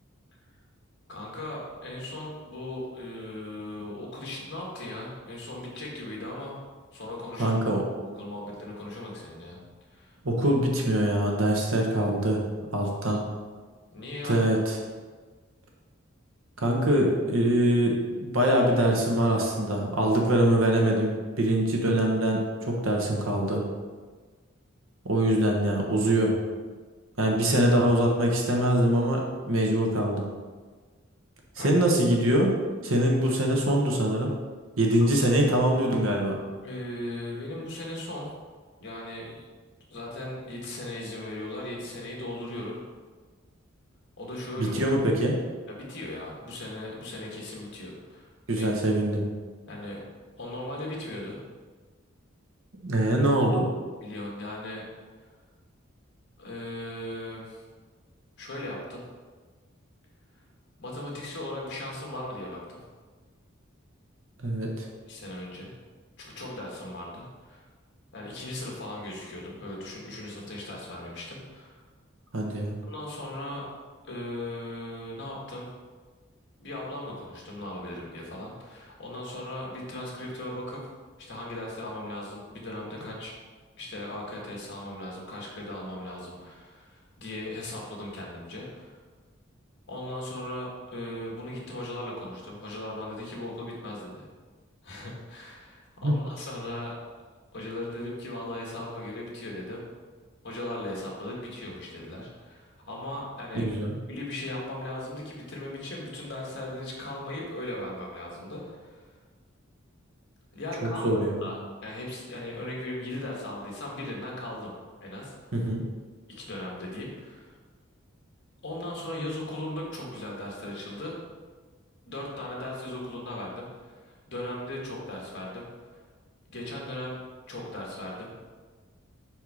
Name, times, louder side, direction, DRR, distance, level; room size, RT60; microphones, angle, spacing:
voice 1, 1.1-6.5 6.9-7.6 8.0-9.6 9.9-10.1 13.1-13.2 13.9-14.4 31.6-31.7 36.6-38.3 38.8-39.5 39.9-42.8 44.2-44.8 45.7-48.3 48.5-48.7 49.7-50.0 50.4-51.4 53.4-53.6 54.0-54.8 56.4-57.6 58.4-59.0 60.8-62.8 65.1-65.7 66.2-67.6 68.1-71.8 72.8-73.7 74.0-75.7 76.6-80.8 81.2-83.3 83.8-88.9 89.9-94.3 94.8-96.9 97.5-99.8 100.4-109.1 110.5-111.1 111.4-114.7 115.0-115.6 116.3-117.6 118.6-121.2 122.0-126.0 126.5-127.1 127.5-128.3, left 1 dB, 60° left, -3 dB, 1.7 m, -38 dB
voice 2, 7.4-7.8 10.2-12.4 12.7-13.2 14.2-14.8 16.6-23.6 25.0-26.3 27.2-30.3 31.6-32.5 32.8-34.3 34.8-36.4 44.6-45.4 48.5-49.2 52.8-53.6 64.4-64.8 72.3-72.8 96.0-96.2 103.5-104.0 110.8-111.4 115.5-115.8, right 1 dB, 80° right, 0 dB, 1.2 m, -24 dB
5.4 x 4.5 x 4.8 m, 1.4 s
head